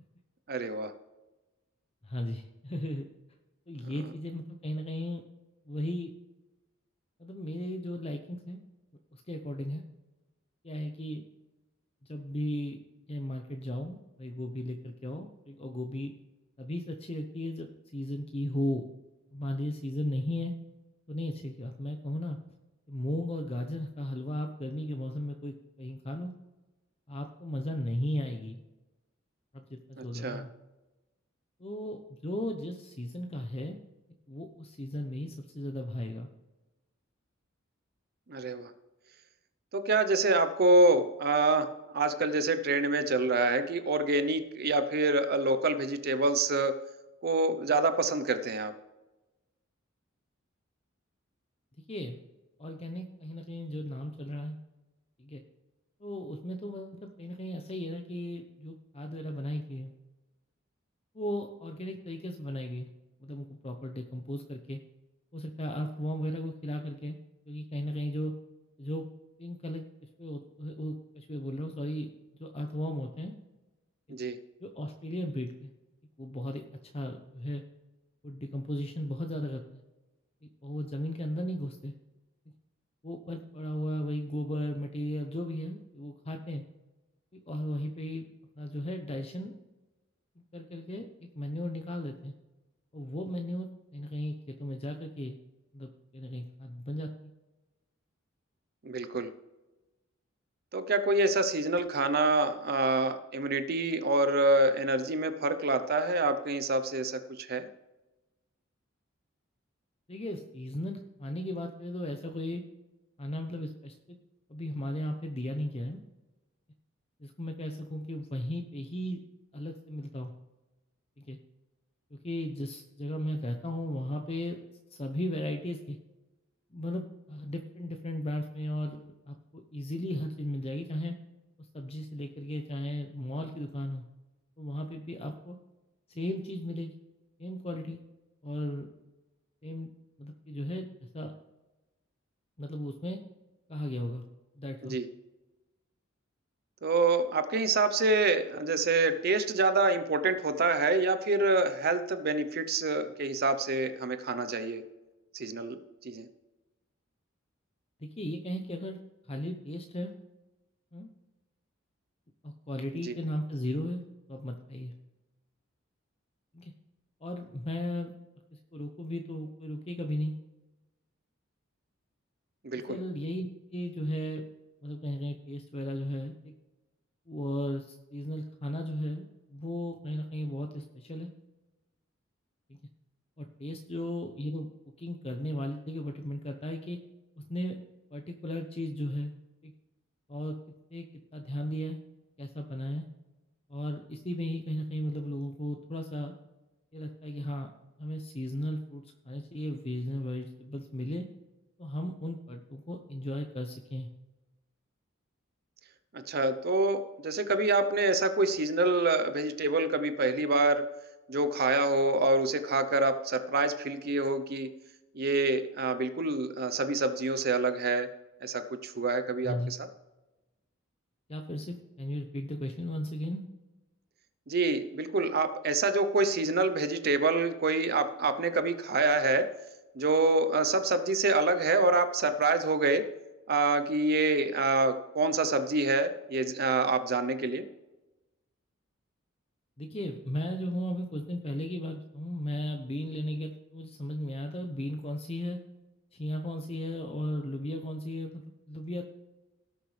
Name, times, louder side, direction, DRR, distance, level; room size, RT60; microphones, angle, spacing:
voice 1, 0.5-0.9 3.8-3.9 30.0-30.4 38.3-38.7 39.7-41.7 41.9-46.7 47.2-48.7 74.1-74.4 98.8-99.3 100.7-107.7 144.8-145.1 146.8-154.8 155.3-155.8 156.0-156.3 163.0-163.2 172.6-173.0 206.1-210.8 211.3-214.7 215.1-218.1 218.4-219.8 224.5-229.5 230.0-233.0 233.5-237.6, right 2 dB, 50° right, 10 dB, 0.8 m, -27 dB
voice 2, 2.0-3.1 3.7-5.2 5.7-6.1 7.2-8.6 9.1-9.8 10.6-11.2 12.0-12.8 13.1-16.1 16.6-17.7 17.9-18.9 19.3-20.5 21.1-22.4 22.9-26.3 27.1-28.6 29.5-30.5 31.6-33.8 34.3-36.3 51.9-52.2 52.6-54.6 55.2-55.4 56.0-59.9 61.1-62.9 63.2-64.8 65.3-67.2 67.5-68.3 68.8-69.1 69.4-69.8 70.2-72.1 72.4-73.3 74.6-75.7 76.2-77.6 78.2-79.8 80.6-81.9 83.0-86.6 87.3-88.3 88.6-89.5 90.5-92.3 92.9-95.4 95.7-97.3 110.1-112.6 113.2-114.2 114.5-116.0 117.2-119.2 119.5-120.3 121.2-121.4 122.1-124.6 124.9-126.0 126.7-131.1 131.7-134.0 134.6-135.6 136.1-136.9 137.4-138.0 138.4-138.9 139.6-139.9 140.2-140.9 141.1-141.3 142.6-143.2 143.7-144.2 144.6-145.0 158.0-159.0 159.3-160.1 160.9-161.1 162.4-164.0 164.3-164.9 166.5-166.7 167.2-168.1 168.5-170.3 172.7-174.4 174.8-176.5 177.3-181.3 182.7-182.8 183.4-184.7 185.0-187.0 187.4-187.8 188.1-189.3 189.6-189.7 190.3-190.6 190.9-191.1 191.3-192.0 192.4-193.1 193.7-196.3 196.9-197.7 198.0-201.3 201.8-204.1 219.4-219.7 221.3-223.4 239.8-245.6 246.1-249.0, left 1 dB, 30° left, 5 dB, 0.8 m, -36 dB
18.0 x 6.7 x 3.3 m, 1.0 s
head